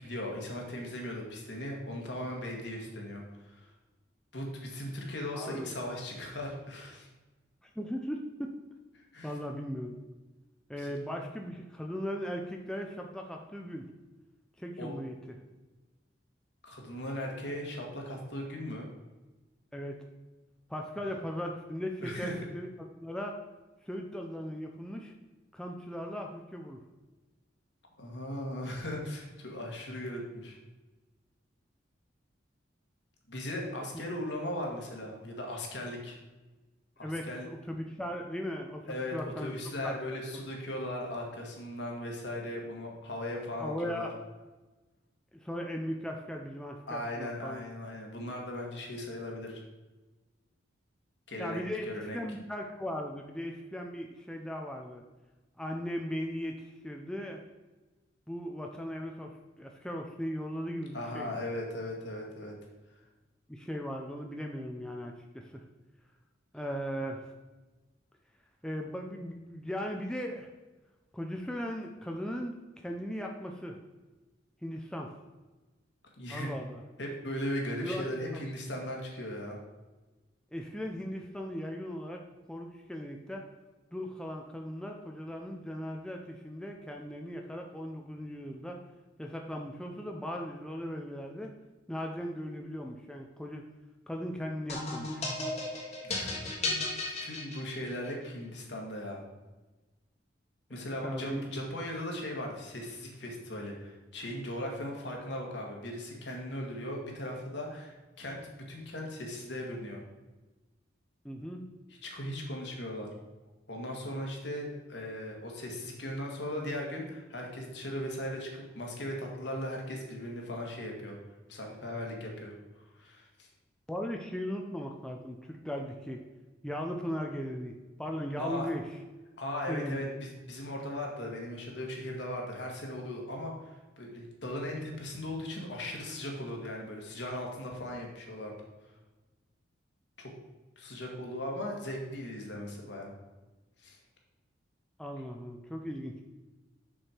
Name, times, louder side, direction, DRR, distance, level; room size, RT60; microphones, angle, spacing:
voice 1, 0.0-3.7 4.3-7.1 9.0-9.3 10.8-10.9 14.8-15.0 16.6-18.9 22.0-22.4 28.0-30.6 33.3-36.2 37.0-37.5 38.9-44.1 46.9-49.6 51.3-52.2 60.9-62.5 76.2-76.5 77.0-79.6 96.0-96.8 97.2-99.3 100.7-110.0 112.0-113.1 113.7-121.2 121.5-122.5 122.8-123.5 128.4-128.7 129.4-138.5 140.2-140.3 140.8-143.1 143.8-144.0, left 1 dB, 65° left, 0 dB, 1.7 m, -38 dB
voice 2, 5.3-5.7 7.6-8.5 9.2-10.0 10.7-13.8 14.6-15.1 19.7-20.0 20.7-23.4 23.9-25.1 25.5-26.8 33.9-34.0 37.0-39.5 39.8-40.0 43.6-44.2 45.4-47.6 51.4-55.0 55.6-57.4 58.3-59.3 59.6-61.3 63.5-65.6 66.5-67.3 68.6-70.5 71.1-73.8 74.6-75.1 76.3-76.8 77.8-78.0 80.5-82.2 82.5-83.4 83.9-88.8 89.2-91.5 91.9-93.6 94.1-95.4 101.0-101.4 111.2-111.7 123.9-126.2 126.6-128.8 129.7-130.1 145.0-146.2, equal, 5° left, 1 dB, 0.5 m, -38 dB
sound 1, 94.7-98.1, left 2 dB, 35° left, 1.4 m, -34 dB
6.4 x 6.4 x 4.4 m, 1.2 s
head